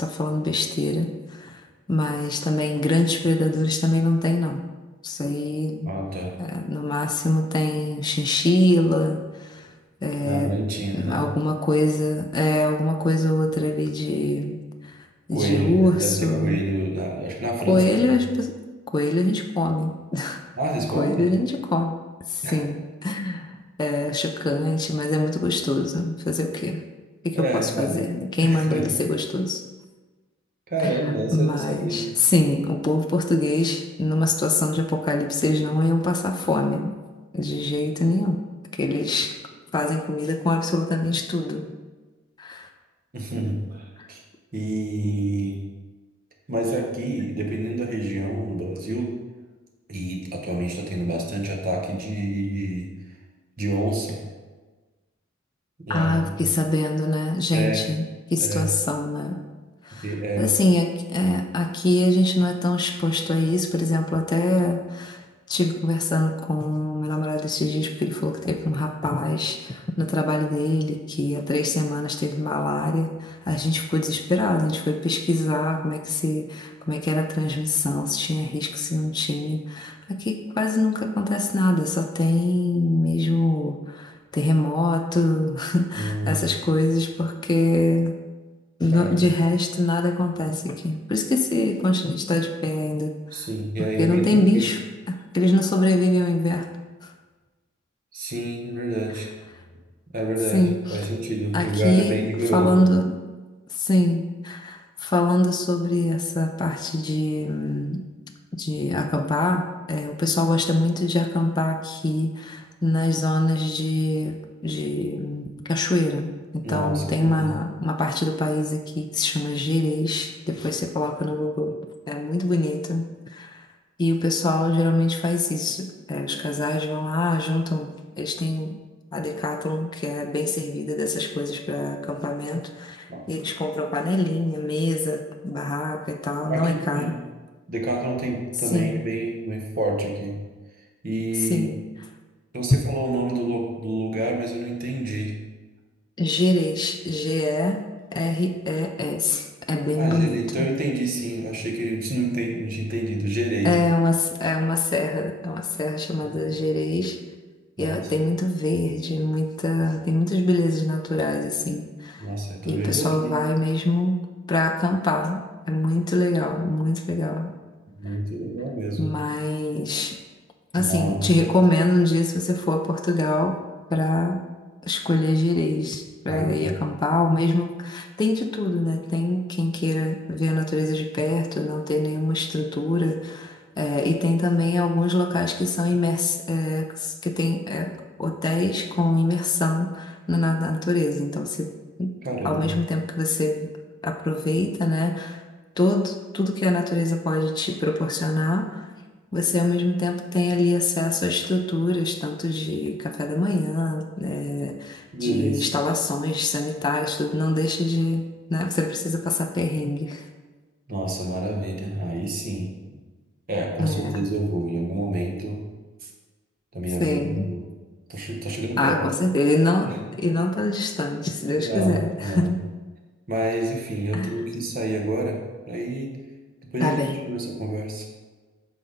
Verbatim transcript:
tá falando besteira. Mas também grandes predadores também não tem, não. Isso aí, Ah, tá. é, no máximo tem chinchila, Ah, bonitinho, né? alguma coisa, é, alguma coisa ou outra ali de, de Coelho, deve ter urso. coelho, da, acho que na França Coelho, as tem. pessoas- coelho a gente come. Ah, vocês Coelho a comem? gente come. Sim. É chocante, mas é muito gostoso. Fazer o quê? O que que eu É, posso cara. fazer? Quem mandou ele ser gostoso? Caramba, essa eu não Mas, sabia. sim, o povo português, numa situação de apocalipse, eles não iam passar fome, de jeito nenhum. Porque eles fazem comida com absolutamente tudo. E, mas aqui, dependendo da região no Brasil, e atualmente está tendo bastante ataque de, de onça. Já, Ah, eu fiquei sabendo, né? é, Gente, que é, situação, né? é, Assim, aqui, é, aqui a gente não é tão exposto a isso. Por exemplo, até tive conversando com o meu namorado esses dias, porque ele falou que teve um rapaz no trabalho dele que há três semanas teve malária. A gente ficou desesperado, a gente foi pesquisar como é que se, como é que era a transmissão, se tinha risco, se não tinha. Aqui quase nunca acontece nada, só tem mesmo terremoto, essas hum, coisas, porque no- de caramba. resto nada acontece aqui. Por isso que esse continente está de pé ainda, Sim, e aí porque é não bem tem tranquilo. bicho, eles não sobrevivem ao inverno. Sim, é verdade. É verdade, Sim, faz sentido. O lugar é bem aqui rigoroso. falando, sim, falando sobre essa parte de, de acampar, é, o pessoal gosta muito de acampar aqui nas zonas de, de cachoeira. Então, Nossa, tem que lindo. uma, uma parte do país aqui que se chama Gerês, depois você coloca no Google, é muito bonito. E o pessoal geralmente faz isso. É, os casais vão lá, juntam. Eles têm a Decathlon, que é bem servida dessas coisas para acampamento. E eles compram panelinha, mesa, barraca e tal. Não é Aqui caro. também. Decathlon tem também é Sim, bem, bem forte aqui. E sim. você falou o nome do, lu- do lugar, mas eu não entendi. Gerês, G E R E S. É bem Ah, Gerê, bonito. então eu entendi sim. Eu achei que a gente não, enten- não tinha entendido. Gerês, É então. uma, é uma serra, é uma serra chamada Gerês. E ela Nossa, tem muito verde, muita, tem muitas belezas naturais, assim. nossa, eu tô E o vendo pessoal aqui. vai mesmo para acampar. É muito legal, muito legal. Muito legal mesmo. Mas, assim, te Nossa, recomendo um dia, se você for a Portugal, para escolher Gerês, para ir caramba. acampar, ou mesmo. Tem de tudo, né? Tem quem queira ver a natureza de perto, não ter nenhuma estrutura. É, e tem também alguns locais que são imers é, que tem é, hotéis com imersão na na natureza. Então, você, ao Caramba. mesmo tempo que você aproveita, né? todo, tudo que a natureza pode te proporcionar, você ao mesmo tempo tem ali acesso a estruturas, tanto de café da manhã, né, Que de delícia. instalações sanitárias, tudo não deixa de, né, você precisa passar perrengue. Nossa, maravilha. Aí sim. É, com certeza É, eu vou. Em algum momento da minha vida. sim. Tá, che- tá chegando Ah, com perto. certeza. E não, e não tão distante, se Deus Não, quiser. não. Mas, enfim, eu tenho que sair agora. Aí depois a Tá gente continua bem. essa conversa.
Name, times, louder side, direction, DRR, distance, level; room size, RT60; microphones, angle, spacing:
voice 1, 0.0-4.6 5.0-5.9 6.4-9.7 10.0-10.6 10.9-14.6 14.8-15.0 15.3-16.6 17.7-18.6 18.9-20.4 20.9-22.0 22.3-26.8 27.2-29.6 30.8-31.0 31.3-36.9 37.3-38.4 38.8-39.4 39.7-41.7 42.4-42.7 44.0-44.1 55.9-58.0 58.3-59.4 59.8-88.2 88.8-93.5 94.0-96.7 97.0-97.1 100.5-101.0 101.5-102.3 102.5-103.2 103.7-108.1 108.5-121.8 122.1-123.0 123.3-123.7 124.0-127.9 128.2-128.8 129.1-137.2 138.7-139.0 141.5-141.8 146.2-147.8 148.1-150.7 153.6-157.2 157.8-162.3 162.7-167.5 168.1-168.2 169.0-170.2 170.7-173.6 173.9-174.4 174.8-191.7 192.0-192.1 192.4-193.7 194.0-195.4 195.8-198.9 199.3-210.3 213.8-214.3 217.0-217.5 218.8-222.6 224.1-224.3 226.8-227.2, left 2 dB, 20° left, 5 dB, 0.3 m, -24 dB
voice 2, 5.9-6.4 10.2-11.3 15.3-18.2 20.6-21.3 22.4-22.5 27.3-28.0 28.4-29.0 30.7-32.2 43.1-44.2 44.5-45.6 46.5-49.2 49.9-52.9 53.6-54.2 55.9-56.4 57.5-57.8 58.4-58.7 60.0-60.5 86.0-86.4 88.9-89.1 93.3-94.7 98.1-99.3 100.1-102.9 116.6-117.5 133.1-133.3 136.5-137.2 137.7-140.4 141.0-141.7 142.5-145.4 150.0-153.8 156.2-156.4 157.8-158.0 162.2-163.4 168.0-169.1 170.8-171.3 176.2-176.8 192.2-192.7 205.1-205.7 210.9-213.0 213.5-215.6 216.0-216.1 216.7-217.7 218.1-219.1 219.8-220.0 221.6-222.5 223.3-225.4 225.7-226.2 226.6-228.1, right 1 dB, 45° right, 1 dB, 1.0 m, -28 dB
5.6 x 4.0 x 5.0 m, 1.3 s
head